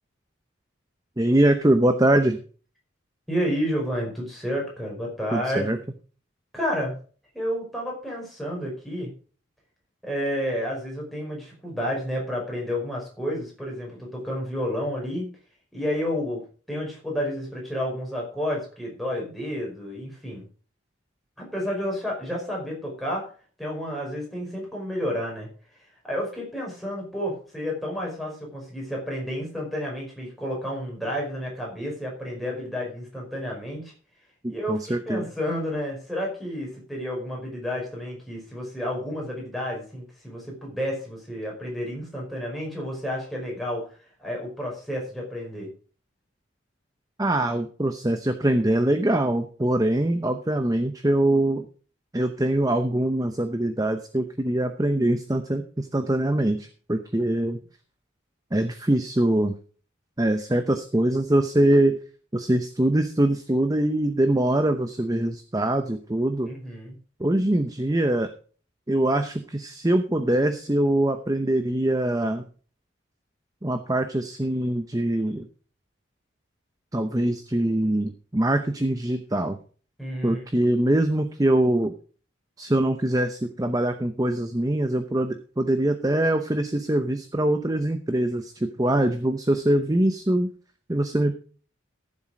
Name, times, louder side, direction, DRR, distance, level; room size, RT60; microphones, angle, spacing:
voice 1, 1.2-2.4 5.3-5.8 34.7-35.2 47.2-51.7 52.1-57.6 58.5-59.5 60.2-61.9 62.3-66.5 67.2-68.3 68.9-72.5 73.6-75.5 76.9-79.6 80.2-81.9 82.6-88.5 88.8-90.5 90.9-91.3, right 1 dB, 15° right, 8 dB, 0.7 m, -23 dB
voice 2, 3.3-5.7 6.5-6.9 7.3-9.1 10.0-15.2 15.7-16.4 16.7-20.4 21.4-23.3 23.6-25.5 26.0-33.9 34.5-43.9 44.2-45.7 66.5-67.0 80.0-80.4, equal, ahead, -2 dB, 5.1 m, -30 dB
14.5 x 7.5 x 5.0 m, 0.40 s
head